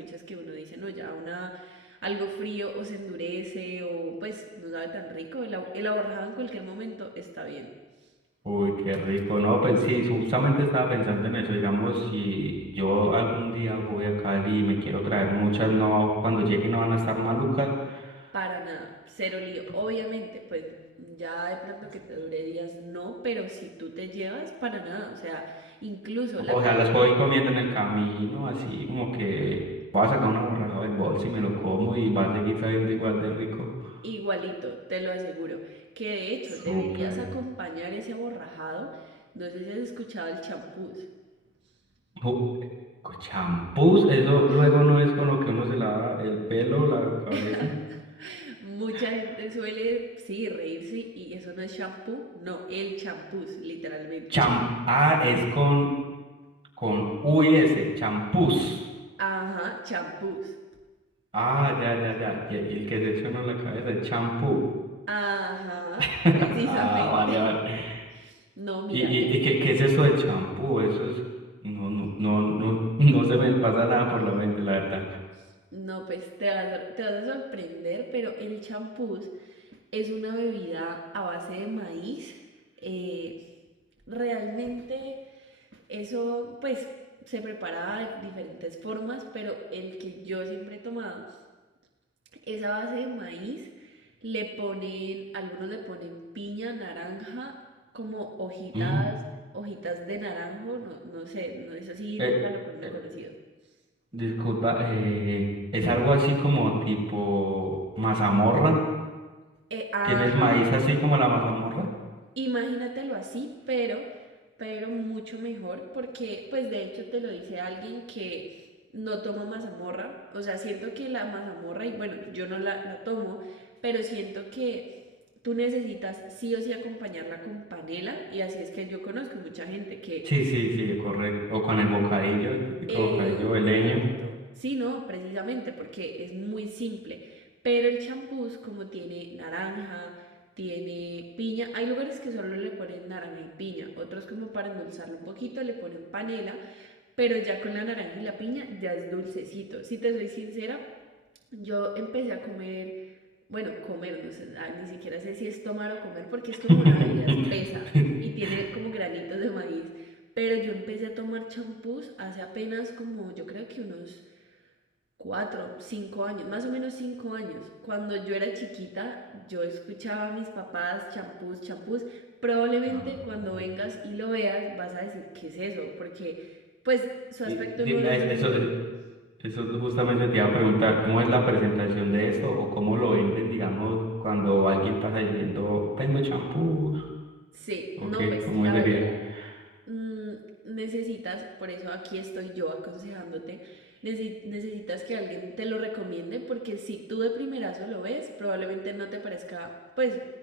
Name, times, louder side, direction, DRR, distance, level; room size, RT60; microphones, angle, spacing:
voice 1, 0.0-7.7 18.3-27.1 34.0-41.1 47.3-54.3 59.2-60.5 65.1-66.1 66.3-67.5 68.1-69.4 75.7-82.4 82.8-83.3 84.1-86.9 87.3-91.3 92.5-97.5 97.9-99.2 99.5-103.4 109.7-110.7 112.4-114.2 114.6-118.5 118.9-124.8 125.4-130.3 132.9-133.5 133.8-140.3 140.6-150.8 151.5-153.2 153.5-157.9 158.2-164.2 165.2-176.6 176.8-178.6 187.5-189.2 189.9-190.4 190.6-200.3, right 2 dB, 75° right, 0 dB, 1.8 m, -33 dB
voice 2, 8.5-18.1 26.5-29.6 29.9-33.9 36.7-37.2 42.2-42.4 43.0-47.7 49.0-49.1 54.3-55.9 56.8-58.8 61.3-64.6 66.0-66.4 66.7-68.1 68.9-71.2 71.6-75.0 98.7-99.0 102.2-102.4 104.1-105.5 105.7-108.8 110.0-111.9 130.3-132.6 132.9-134.1 156.7-157.5 157.9-158.0 158.4-158.6 173.4-173.5 177.5-177.6 177.8-178.7 179.4-187.1 188.2-189.0 189.4-189.5, right 1 dB, 30° right, -2 dB, 5.3 m, -24 dB
28.5 x 18.0 x 5.1 m, 1.3 s
head